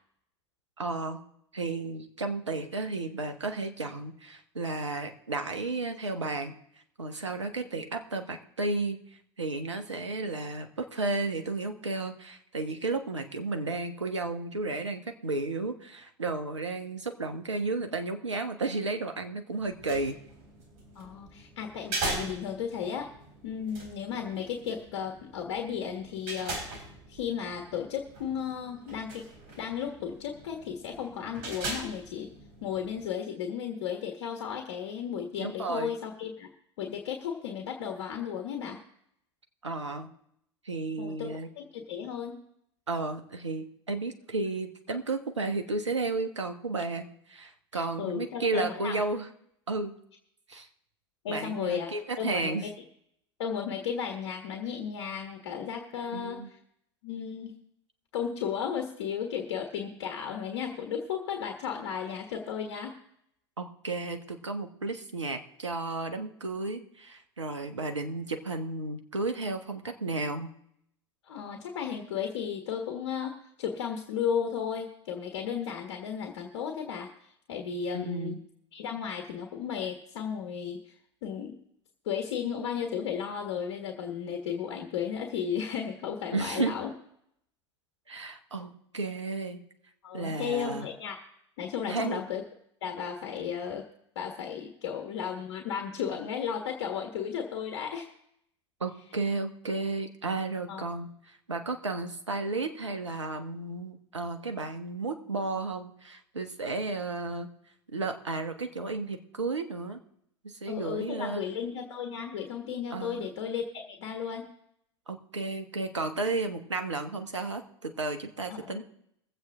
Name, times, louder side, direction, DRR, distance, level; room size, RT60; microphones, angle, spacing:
voice 1, 0.8-1.2 1.5-6.5 7.0-9.0 9.4-20.2 35.4-35.9 39.6-40.1 40.6-41.5 42.9-49.3 49.7-49.9 50.5-50.7 51.3-52.7 56.0-56.5 63.6-70.5 77.9-78.4 86.3-86.8 88.1-89.6 90.1-90.9 91.9-92.2 98.8-107.5 107.9-110.0 110.4-111.4 112.9-113.3 115.1-118.8, right 3 dB, 85° right, 6 dB, 1.2 m, -33 dB
Heavy steel door opening and closing, 19.6-33.1, right 2 dB, 55° right, 3.8 m, -41 dB
voice 2, 20.9-23.1 23.4-26.6 27.1-29.3 29.6-32.3 32.6-36.5 36.8-38.8 41.0-42.4 47.7-49.0 51.2-52.7 53.4-56.5 57.0-57.5 58.1-62.9 71.2-77.1 77.5-78.4 78.7-80.9 81.2-81.6 82.0-86.9 90.0-91.2 91.6-92.4 92.8-93.9 94.1-98.1 100.7-100.8 110.7-114.5 118.5-118.8, left 7 dB, 65° left, 4 dB, 1.5 m, -34 dB
22.0 x 8.0 x 3.7 m, 0.73 s
figure-of-eight pair, 80°, 15 cm